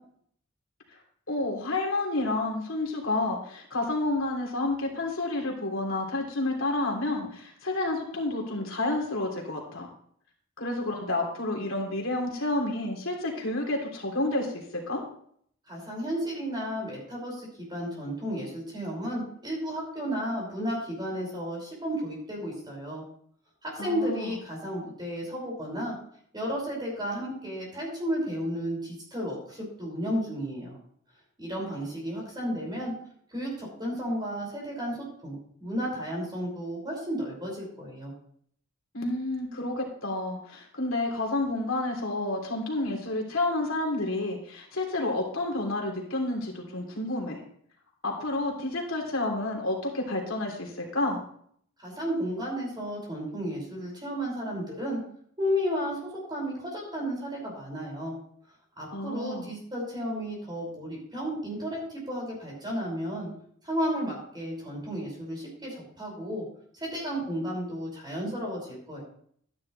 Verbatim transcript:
어, 할머니랑 손주가 가상 공간에서 함께 판소리를 보거나 탈춤을 따라하면 세대 간 소통도 좀 자연스러워질 것 같아. 그래서 그런데 앞으로 이런 미래형 체험이 실제 교육에도 적용될 수 있을까? 가상현실이나 메타버스 기반 전통 예술 체험은 일부 학교나 문화기관에서 시범 도입되고 있어요. 학생들이 아, 가상 무대에 서보거나 여러 세대가 함께 탈춤을 배우는 디지털 워크숍도 운영 중이에요. 이런 방식이 확산되면 교육 접근성과 세대 간 소통, 문화 다양성도 훨씬 넓어질 거예요. 음, 그러겠다. 근데 가상 공간에서 전통 예술을 체험한 사람들이 실제로 어떤 변화를 느꼈는지도 좀 궁금해. 앞으로 디지털 체험은 어떻게 발전할 수 있을까? 가상 공간에서 전통 예술을 체험한 사람들은 흥미와 소속감이 커졌다는 사례가 많아요. 앞으로 아. 디지털 체험이 더 몰입형, 인터랙티브하게 발전하면 상황에 맞게 전통 예술을 쉽게 접하고 세대 간 공감도 자연스러워질 거예요.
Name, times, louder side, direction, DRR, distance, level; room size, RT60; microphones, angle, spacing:
voice 1, 1.3-9.9 10.6-15.0 23.8-24.3 38.9-47.4 48.0-51.2 58.9-59.5, left 2 dB, 75° left, 0 dB, 3.0 m, -30 dB
voice 2, 15.7-23.0 23.6-25.9 26.3-30.8 31.4-32.9 33.3-38.1 51.8-55.0 55.4-58.1 58.8-63.3 63.6-66.4 66.7-69.0, equal, 20° right, -2 dB, 5.7 m, -33 dB
12.5 x 10.5 x 3.3 m, 0.62 s
head